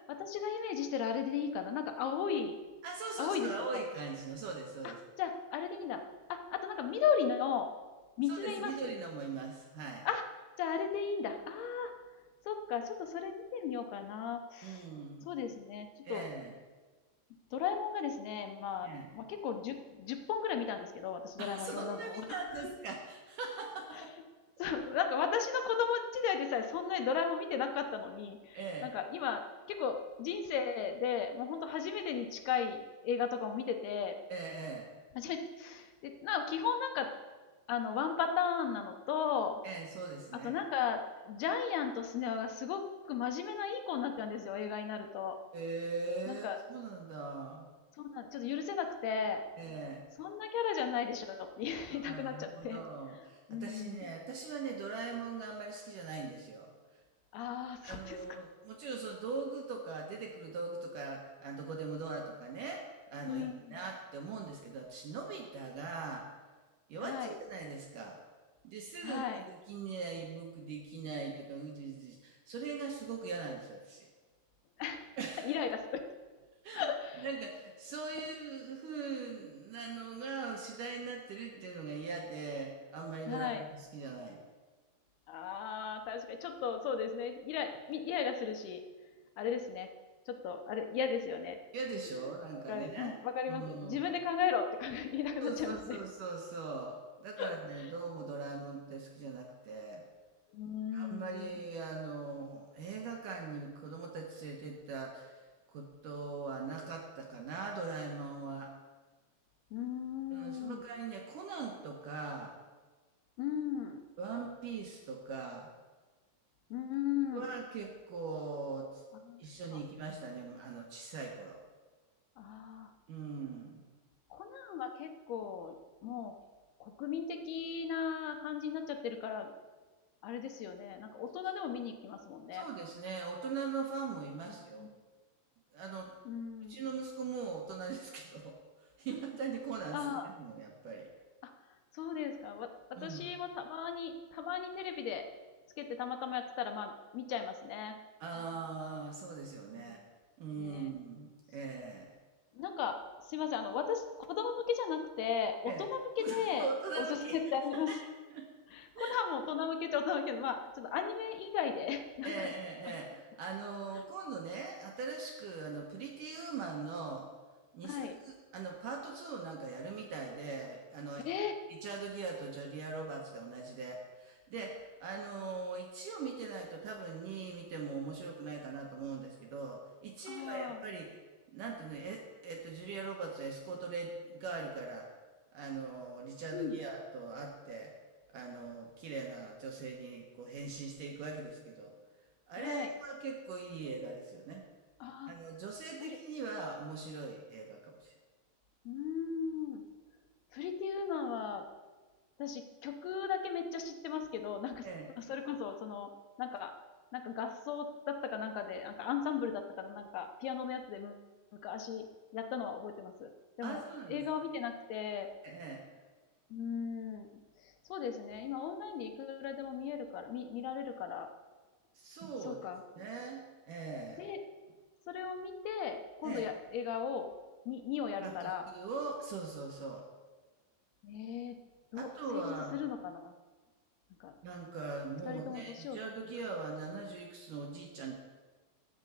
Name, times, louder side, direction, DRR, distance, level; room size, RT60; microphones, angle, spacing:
voice 1, 0.2-2.6 3.2-3.8 4.8-6.0 6.3-7.7 8.2-9.0 10.1-10.2 10.6-11.9 12.4-14.9 15.3-16.2 17.5-22.7 23.9-24.0 24.6-29.4 29.7-34.2 35.2-37.1 37.7-39.6 40.3-45.4 46.3-46.6 48.0-49.4 50.2-52.8 53.2-54.1 57.3-58.2 63.3-63.8 67.0-67.3 69.0-69.4 74.8-75.1 75.4-76.0 76.7-77.3 83.3-83.6 85.3-88.8 89.4-89.9 90.3-91.6 92.7-96.0 97.4-97.9 100.5-101.5 109.7-110.8 113.4-114.0 116.7-117.5 119.3-119.4 119.7-119.8 122.4-122.9 124.3-125.8 126.0-126.3 126.8-129.5 130.2-132.7 134.7-134.9 136.3-136.8 139.9-140.3 141.4-141.5 141.9-142.7 143.0-145.3 145.8-147.9 149.7-150.0 150.6-150.9 152.5-153.0 153.2-156.7 157.0-158.0 158.7-162.5 164.0-164.1 167.8-168.2 171.3-171.6 180.3-180.8 186.5-186.8 192.6-192.9 195.0-195.4 196.0-196.2 198.9-199.8 200.5-201.7 202.4-204.9 205.2-206.1 206.4-206.7 207.1-211.2 211.5-212.1 212.3-213.3 213.6-215.3 216.5-217.3 217.6-221.3 222.5-222.8 224.2-224.4 225.1-227.3 227.7-228.7 231.0-231.6 231.9-233.3 234.2-234.3 235.3-236.0, left 7 dB, 75° left, 6 dB, 2.7 m, -36 dB
voice 2, 2.8-5.0 8.3-10.1 14.6-15.3 16.0-16.6 18.8-19.1 21.4-24.1 28.5-28.9 34.3-34.9 39.6-40.6 45.5-47.7 49.6-50.0 51.9-56.7 57.8-66.3 66.9-68.2 68.6-74.1 75.2-75.5 76.6-76.9 77.2-84.4 91.7-93.2 93.5-94.1 95.4-100.0 100.9-105.4 105.7-108.7 110.3-112.6 114.2-115.7 117.3-119.0 119.4-121.6 123.1-123.8 132.5-134.9 135.7-136.1 136.7-138.5 139.0-141.1 143.0-143.3 148.2-150.0 150.4-152.1 155.7-155.9 156.2-157.4 157.9-158.0 158.3-158.5 159.0-159.2 162.2-167.3 167.7-171.3 171.7-181.2 181.5-185.1 185.5-187.9 188.3-191.9 192.5-194.6 195.3-198.1 204.8-205.1 213.6-214.2 215.4-215.8 221.9-222.7 223.0-224.2 226.2-226.5 228.2-230.0 231.9-232.8 234.4-238.1, right 4 dB, 70° right, 1 dB, 2.2 m, -41 dB
12.5 x 6.2 x 7.9 m, 1.3 s
omnidirectional pair, 5.0 m